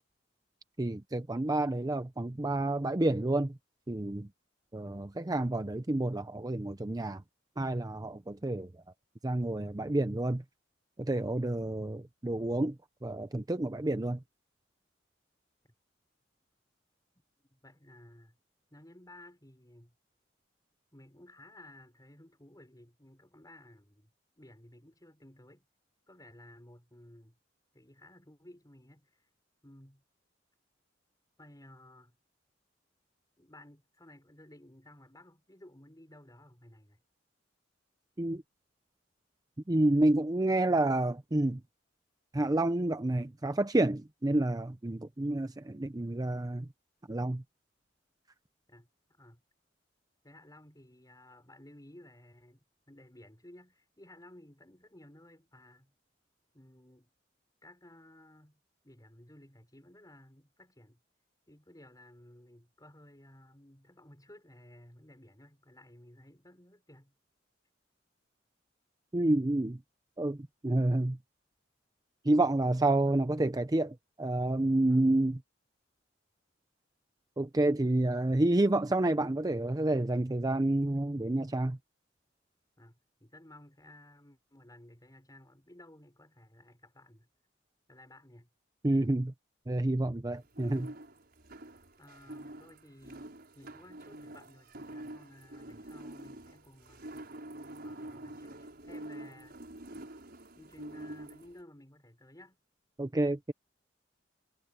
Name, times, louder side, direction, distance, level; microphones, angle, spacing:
voice 1, 0.8-3.6 3.9-4.3 4.7-7.2 7.6-8.7 9.2-10.4 11.0-14.2 38.2-38.4 39.7-41.6 42.3-46.7 47.1-47.4 69.1-69.8 70.2-71.2 72.2-75.4 77.4-81.8 88.8-89.3 89.7-90.9 103.0-103.5, right 2 dB, 20° right, 0.6 m, -29 dB
voice 2, 17.5-18.4 18.7-20.0 20.9-25.7 26.1-27.4 27.7-29.3 29.6-30.0 31.4-32.2 33.4-37.0 48.7-49.4 50.2-55.9 56.5-57.1 57.6-61.0 61.5-67.1 72.9-73.2 74.9-75.0 82.8-87.3 87.9-88.5 88.9-89.1 90.0-90.2 92.0-97.5 97.8-99.6 99.9-100.1 100.5-102.6, left 1 dB, 20° left, 6.0 m, -56 dB
sound 1, 90.4-101.6, right 1 dB, 55° right, 6.6 m, -47 dB
head